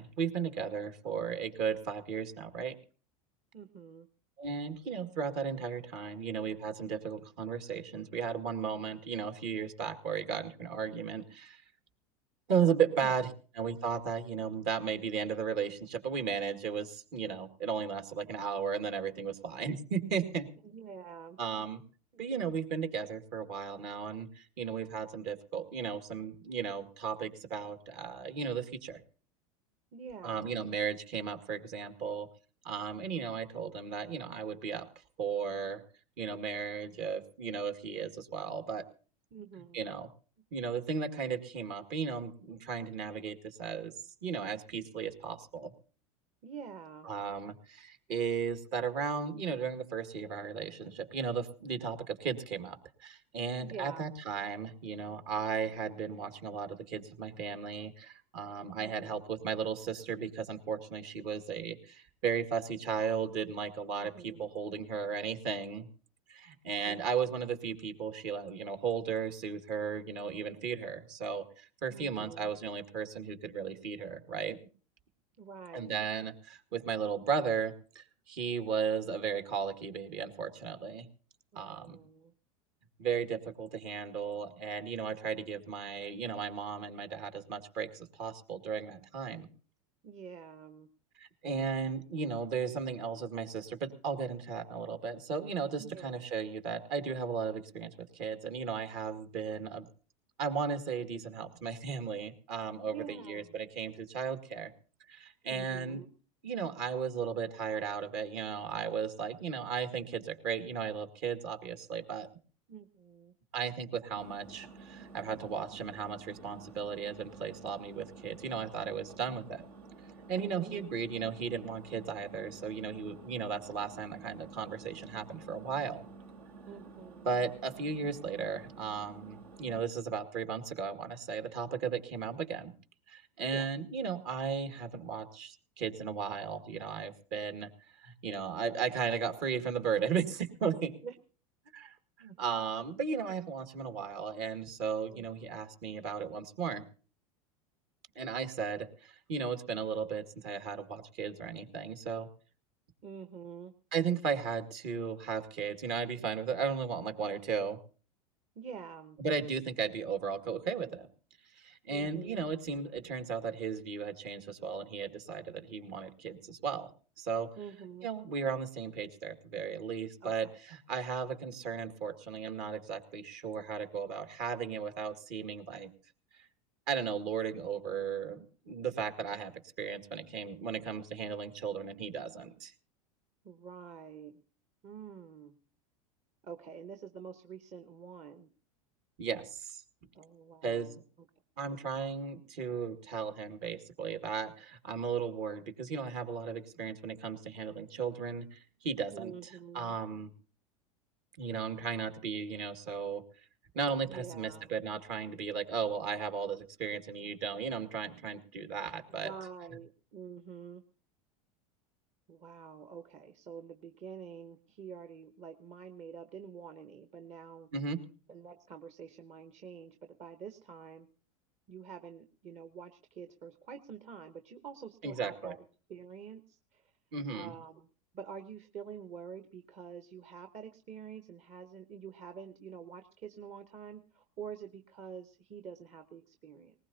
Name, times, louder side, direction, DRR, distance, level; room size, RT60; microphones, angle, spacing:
voice 1, 0.0-2.7 4.4-11.6 12.5-20.5 21.4-21.8 22.2-29.0 30.2-32.3 32.6-34.9 35.2-35.8 36.2-38.9 39.7-40.1 40.5-43.9 44.2-45.7 47.0-65.9 66.3-74.6 75.7-81.1 81.6-82.0 83.0-89.5 91.2-99.9 100.4-104.7 105.1-106.0 106.4-112.3 113.5-119.6 120.3-126.0 127.2-132.7 133.1-137.7 138.0-141.0 141.7-146.8 148.2-152.3 153.9-157.8 159.2-161.1 161.6-166.9 167.2-167.5 168.0-175.9 176.3-176.5 176.9-179.5 179.8-182.7 189.2-189.8 190.6-190.9 191.6-200.3 201.4-203.2 203.7-209.3 217.7-218.0 225.0-225.5 227.1-227.5, right 6 dB, 60° right, 8 dB, 2.2 m, -35 dB
voice 2, 3.5-4.1 13.0-13.1 20.6-21.4 22.1-22.3 29.9-30.5 39.3-39.9 46.4-47.1 53.6-54.1 58.8-59.2 63.9-64.5 66.8-67.1 71.9-72.5 75.4-76.0 81.5-82.3 90.0-90.9 95.8-96.2 102.8-103.6 105.5-106.1 112.7-113.3 120.4-120.9 126.7-127.3 133.4-133.7 141.0-141.1 145.1-145.5 153.0-153.7 158.6-159.2 161.9-162.4 167.6-168.1 170.2-170.5 183.4-184.4 184.8-185.5 186.4-188.5 190.1-191.0 199.1-200.0 204.1-204.7 209.2-210.8 212.3-217.7 218.3-221.1 221.7-225.6 225.9-226.8 227.3-227.9 228.1-236.7, right 7 dB, 40° right, 8 dB, 1.2 m, -47 dB
Engine, 114.2-129.8, right 4 dB, 80° right, 2.3 m, -51 dB
20.0 x 19.5 x 2.8 m, 0.39 s
hypercardioid pair, 95°, 18 cm